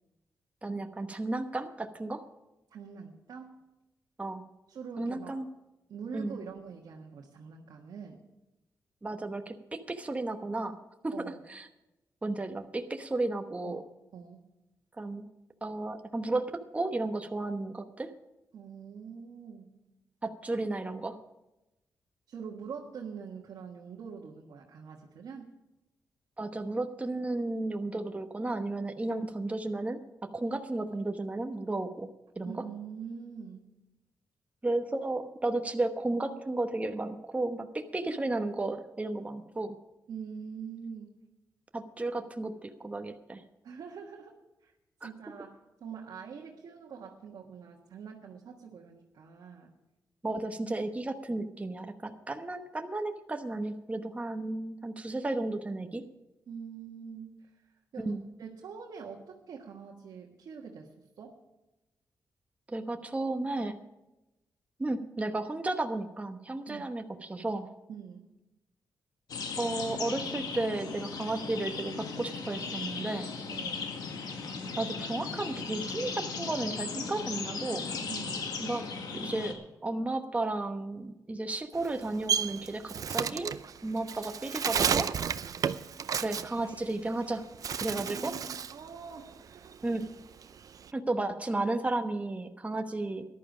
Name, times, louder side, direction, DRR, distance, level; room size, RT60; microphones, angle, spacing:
voice 1, 0.6-2.2 4.2-4.4 5.0-5.5 6.1-6.4 9.0-10.8 11.0-11.1 11.5-11.7 12.2-13.8 15.0-15.3 15.6-18.1 20.2-21.2 26.4-30.0 30.3-32.1 32.4-32.5 34.6-39.7 41.7-43.4 45.0-45.1 50.2-56.0 58.0-58.2 62.7-63.8 64.8-67.7 69.6-73.3 74.8-78.0 78.6-78.9 79.2-79.6 79.8-83.5 83.8-85.1 86.1-87.4 87.8-88.3 89.8-90.1 90.9-93.2, right 2 dB, 20° right, 6 dB, 1.1 m, -33 dB
voice 2, 2.7-3.6 4.7-5.4 5.9-8.2 11.1-11.4 13.6-13.8 14.1-14.5 18.5-19.7 22.3-25.5 32.4-33.7 40.1-41.1 43.6-44.7 45.0-45.5 45.8-49.7 56.5-57.5 57.9-61.4 66.7-66.8 67.9-68.3 73.5-73.8 78.1-78.4 87.9-89.7, right 6 dB, 80° right, -1 dB, 1.5 m, -44 dB
sound 1, 69.3-79.5, left 4 dB, 80° left, 1.8 m, -37 dB
Bird, 81.7-87.2 87.5-88.8 89.2-90.9, right 7 dB, 60° right, 0.5 m, -32 dB
14.0 x 11.5 x 5.1 m, 0.96 s
cardioid pair, 80°, 7 cm